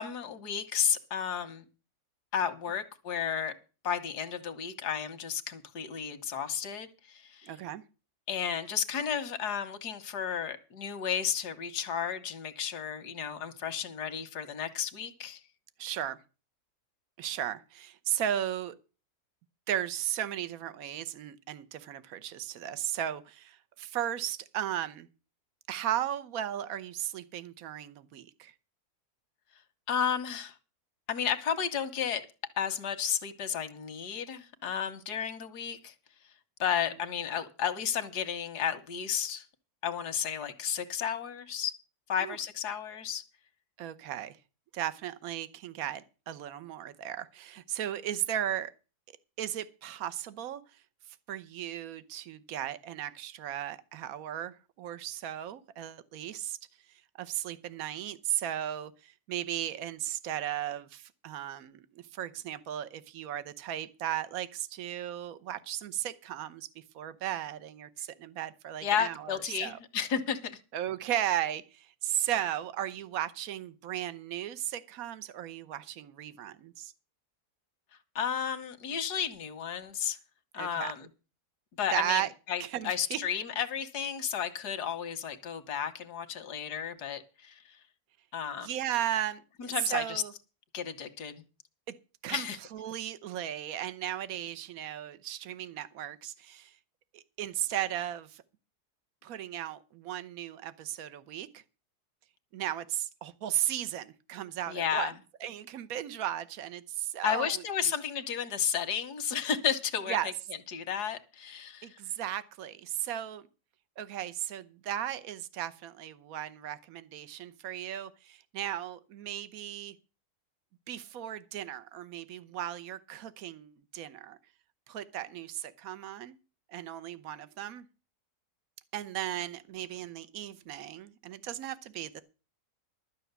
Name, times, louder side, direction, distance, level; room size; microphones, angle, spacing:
voice 1, 0.0-1.6 2.3-3.5 3.8-7.5 8.3-15.4 29.9-30.5 31.1-32.3 32.6-35.9 36.6-39.5 39.8-41.7 42.1-43.2 68.8-70.6 78.1-80.2 80.5-81.1 81.8-87.6 88.3-88.7 89.6-90.2 90.7-91.4 92.3-92.6 104.7-105.1 107.2-110.3 110.7-112.0, left 8 dB, 85° left, 1.7 m, -33 dB
voice 2, 7.4-7.8 15.8-16.2 17.2-18.8 19.7-25.1 25.7-28.5 42.2-42.4 43.8-44.4 44.7-48.7 49.4-50.8 51.3-56.6 56.9-69.8 70.7-76.9 80.5-80.9 81.9-82.3 82.6-83.2 88.6-90.3 92.2-92.5 92.7-96.7 97.1-98.4 99.2-101.6 102.5-105.1 105.4-107.9 110.1-110.3 111.8-113.5 114.0-119.9 120.9-124.4 124.9-126.3 126.7-127.9 128.9-132.2, right 11 dB, 65° right, 1.3 m, -36 dB
12.5 x 6.0 x 8.0 m
omnidirectional pair, 1.7 m